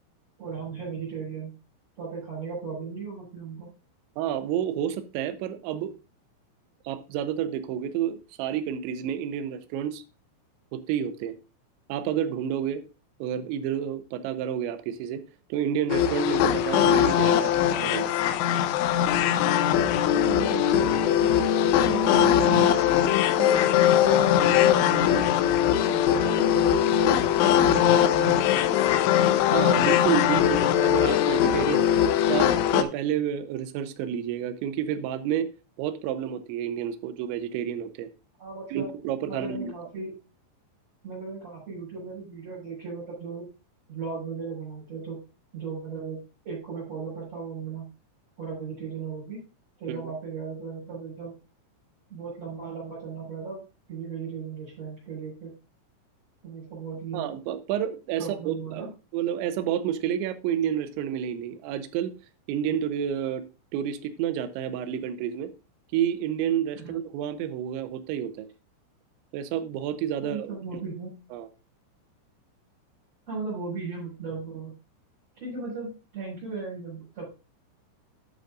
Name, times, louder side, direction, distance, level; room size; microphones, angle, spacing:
voice 1, 0.4-1.5 2.0-3.7 20.1-21.3 21.8-22.8 23.2-25.2 25.9-28.4 38.4-38.9 39.3-40.1 41.0-43.4 43.9-45.2 45.5-46.2 46.4-47.9 48.4-49.4 49.8-51.3 52.1-53.6 53.9-55.5 56.4-57.2 58.2-58.9 66.7-66.9 70.2-71.1 73.3-74.7 75.4-77.2, right 5 dB, 30° right, 6.2 m, -36 dB
voice 2, 4.2-5.9 6.9-10.0 10.7-11.4 11.9-12.8 13.2-15.2 15.5-18.1 29.5-31.9 32.3-35.5 35.8-38.1 38.7-39.7 49.9-50.0 57.1-62.1 62.5-63.4 63.7-65.5 65.9-68.5 69.3-70.6 71.3-71.5, right 9 dB, 80° right, 2.8 m, -30 dB
sound 1, 15.9-32.8, left 10 dB, 80° left, 2.8 m, -21 dB
13.5 x 7.9 x 2.5 m
omnidirectional pair, 6.0 m